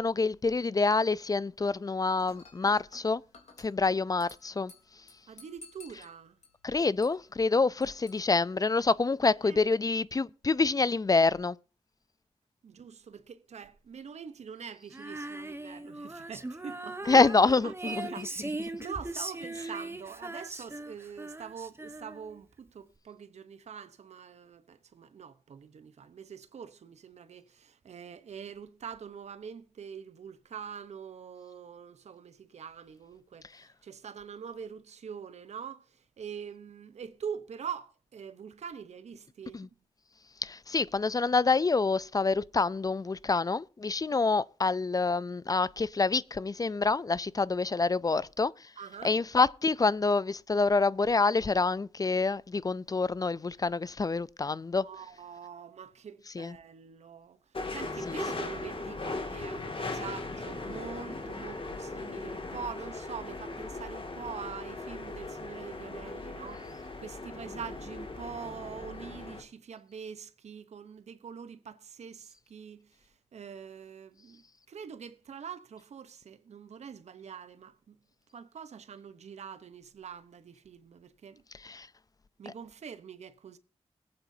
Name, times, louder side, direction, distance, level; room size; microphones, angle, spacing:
voice 1, 0.0-3.2 3.6-4.7 6.6-11.6 17.1-18.1 39.5-39.7 40.4-48.7 49.0-54.9 56.4-56.5 58.1-58.2 81.6-81.9, left 4 dB, 35° left, 0.4 m, -27 dB
Dishes pots and pans / Glass, 2.2-9.2, left 3 dB, 85° left, 3.4 m, -57 dB
voice 2, 5.3-6.4 9.4-9.6 12.6-39.6 48.8-49.2 54.8-78.0 78.3-81.8 82.4-83.6, right 7 dB, 90° right, 0.9 m, -44 dB
Female singing, 14.9-22.4, right 2 dB, 20° right, 1.1 m, -39 dB
sound 1, 57.5-69.4, left 2 dB, 50° left, 2.2 m, -39 dB
21.5 x 8.7 x 2.7 m
cardioid pair, 65°, 11 cm